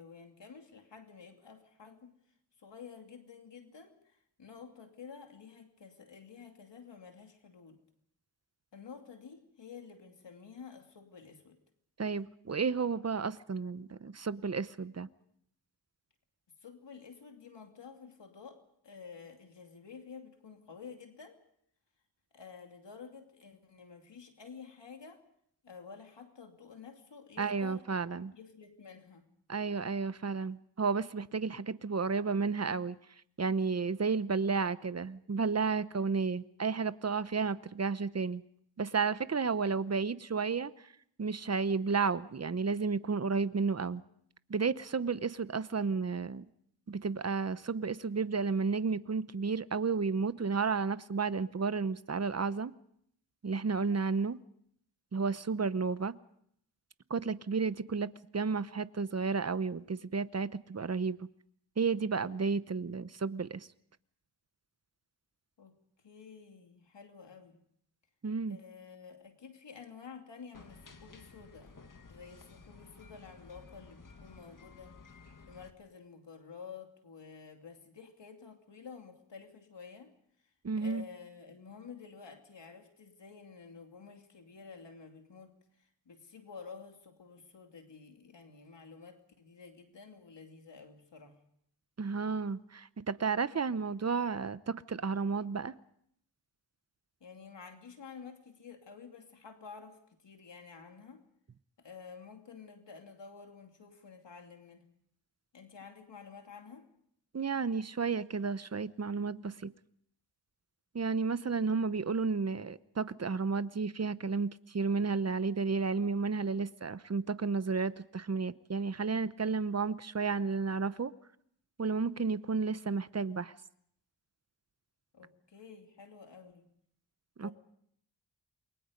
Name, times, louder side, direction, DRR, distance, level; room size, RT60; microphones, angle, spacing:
voice 1, 0.0-2.1 2.6-7.8 8.7-11.6 16.6-21.4 22.3-25.2 25.6-27.9 28.3-29.3 65.6-65.8 66.0-67.6 68.5-71.8 72.1-75.2 75.5-80.1 80.8-91.4 97.2-101.2 101.8-104.8 105.5-106.9 125.1-126.7 127.4-127.5, left 6 dB, 75° left, 4 dB, 2.8 m, -51 dB
voice 2, 12.0-15.1 27.4-28.3 29.5-33.0 33.4-38.4 38.8-40.9 41.2-44.0 44.5-46.4 46.9-52.7 53.4-54.4 55.1-56.1 57.1-61.3 61.8-63.7 68.2-68.6 80.6-81.0 92.0-95.8 107.3-109.7 110.9-121.1 121.8-123.5 127.4-127.5, right 5 dB, 35° right, 14 dB, 0.9 m, -32 dB
sound 1, 70.5-75.7, left 4 dB, 45° left, 1.9 m, -54 dB
28.5 x 23.0 x 5.2 m, 0.69 s
wide cardioid pair, 75°, 43 cm